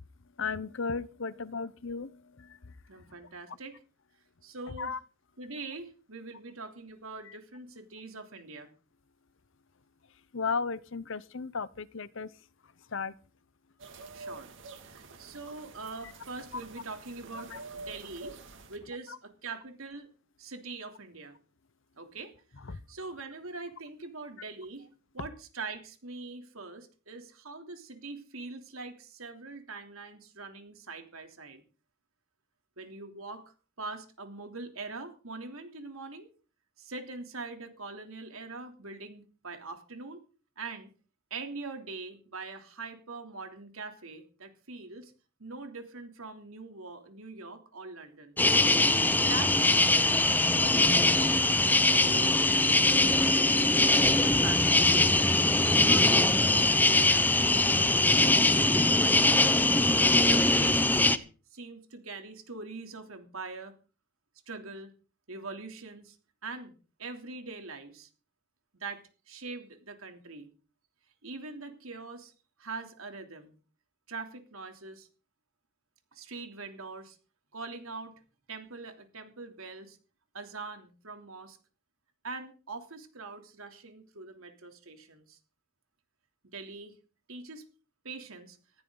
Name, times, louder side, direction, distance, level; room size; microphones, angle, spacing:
voice 1, 0.4-2.7 4.8-5.0 7.3-7.4 10.3-12.3 12.9-13.1 17.5-17.6 19.1-19.2 22.7-22.8, left 5 dB, 65° left, 0.9 m, -35 dB
voice 2, 2.9-3.8 4.4-5.0 5.4-8.7 14.1-14.5 14.8-18.4 18.7-20.1 20.4-21.4 22.0-22.3 22.7-31.6 32.8-36.3 36.8-40.2 40.6-40.9 41.3-45.1 45.4-48.4 49.0-52.3 52.9-53.9 54.2-55.2 55.6-57.6 58.0-59.5 60.3-63.7 64.5-64.9 65.3-66.2 66.4-66.7 67.0-68.1 68.8-70.5 71.2-72.3 72.6-73.5 74.1-75.1 76.1-77.2 77.5-78.2 78.5-80.0 80.3-81.6 82.2-85.4 86.4-87.0 87.3-87.6 88.0-88.6, right 3 dB, 85° right, 3.2 m, -43 dB
sound 1, 13.8-18.8, right 3 dB, 60° right, 2.3 m, -47 dB
sound 2, 48.4-61.2, left 2 dB, 10° left, 0.9 m, -22 dB
19.5 x 15.0 x 4.0 m
head